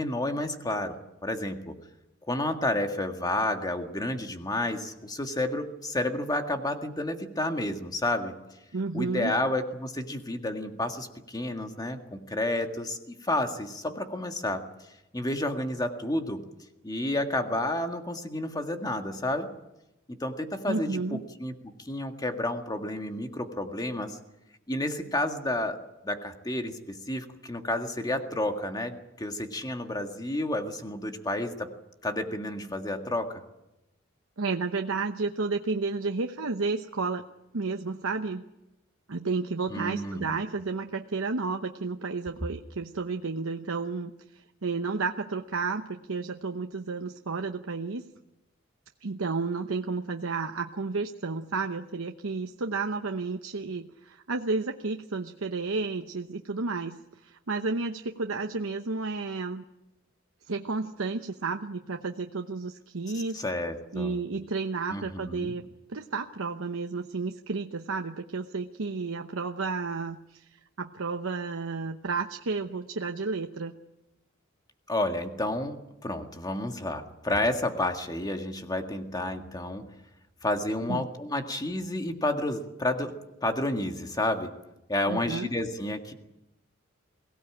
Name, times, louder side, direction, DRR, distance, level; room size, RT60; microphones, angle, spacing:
voice 1, 0.0-1.8 2.3-8.4 8.9-14.6 15.1-16.4 16.8-19.5 20.2-21.0 21.4-21.5 21.8-24.2 24.7-25.8 26.0-31.7 32.0-33.4 39.7-40.3 63.1-64.1 64.9-65.5 74.9-75.8 76.0-79.9 80.4-83.1 83.4-84.5 84.9-86.1, left 1 dB, 20° left, 5 dB, 1.8 m, -30 dB
voice 2, 8.7-9.3 20.7-21.2 34.4-37.2 37.5-38.4 39.1-48.0 49.0-59.6 60.5-63.4 63.9-73.7 80.9-81.0 85.1-85.5, right 4 dB, 80° right, 5 dB, 0.9 m, -32 dB
22.5 x 17.0 x 8.8 m, 0.94 s
head